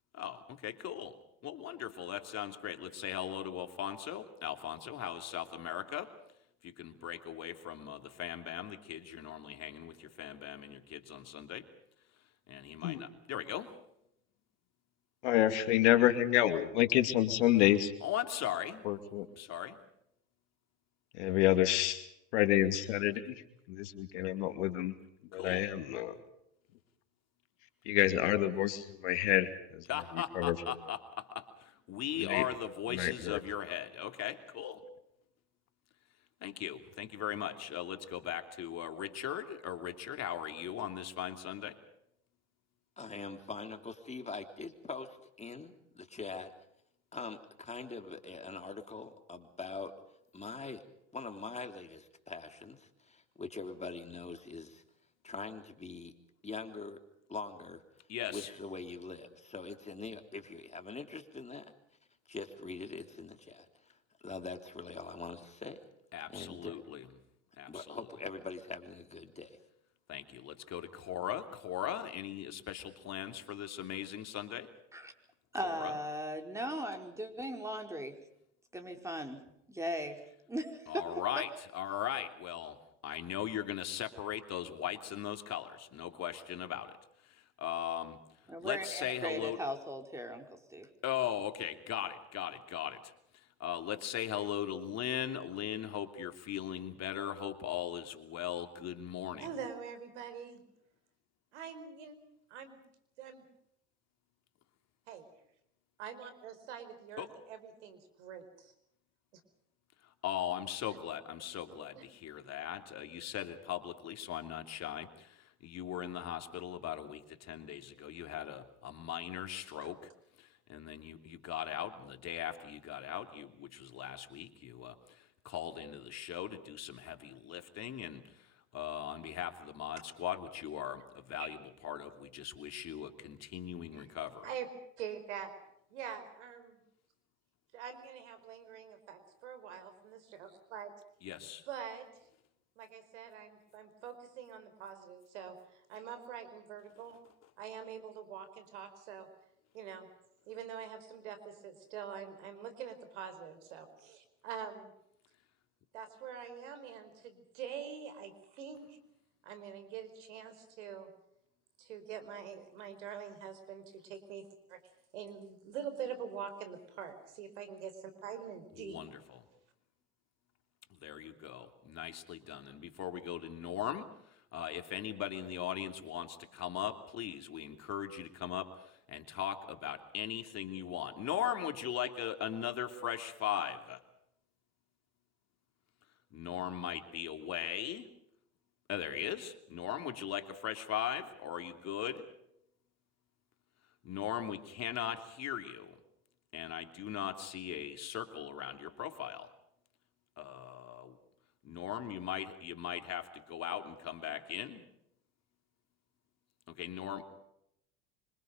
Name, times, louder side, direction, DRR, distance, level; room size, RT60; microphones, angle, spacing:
voice 1, 0.1-1.2 1.4-6.1 6.6-11.7 12.5-13.7 18.0-18.9 19.3-19.8 25.3-25.6 29.9-34.8 36.4-41.8 58.1-58.5 66.1-67.1 67.6-68.0 70.1-74.7 75.6-76.0 80.9-82.8 83.0-87.0 87.2-88.2 88.6-89.6 91.0-99.5 107.2-107.3 110.2-120.1 120.4-131.6 131.8-134.5 141.2-141.6 168.8-169.4 171.0-184.0 186.3-188.1 188.9-192.3 194.0-196.0 196.5-199.5 200.4-201.2 201.6-204.8 206.7-207.2, left 11 dB, 50° left, 6 dB, 3.1 m, -39 dB
voice 2, 15.2-17.9 18.8-19.3 21.2-22.1 22.3-23.4 23.7-24.9 25.3-26.1 27.9-29.9 30.4-30.5 32.2-32.4 32.9-33.4, left 14 dB, 80° left, 9 dB, 2.6 m, -28 dB
voice 3, 43.0-46.5 47.1-49.9 50.3-50.8 51.1-54.8 55.2-56.1 56.4-57.0 57.3-57.8 58.3-61.7 62.3-64.0 64.2-65.8 66.3-66.8 67.7-69.6, left 4 dB, 20° left, 6 dB, 3.5 m, -43 dB
voice 4, 75.5-78.1 78.7-79.4 79.7-80.2 80.5-81.0 88.5-90.9, equal, 10° right, 5 dB, 4.7 m, -38 dB
voice 5, 99.4-100.6 101.5-102.1 102.5-102.8 103.2-103.4 105.1-105.2 106.0-108.7 109.3-109.4 110.9-111.0 111.9-112.0 119.8-119.9 131.4-131.5 133.9-134.1 134.4-134.7 135.0-135.5 135.9-136.8 137.7-140.9 141.3-142.1 142.8-147.2 147.6-149.3 149.7-150.1 150.5-154.9 155.9-159.0 159.4-161.1 161.8-164.8 165.1-169.0, right 8 dB, 80° right, 12 dB, 4.8 m, -45 dB
26.0 x 26.0 x 5.3 m, 0.76 s
hypercardioid pair, 90°, 34 cm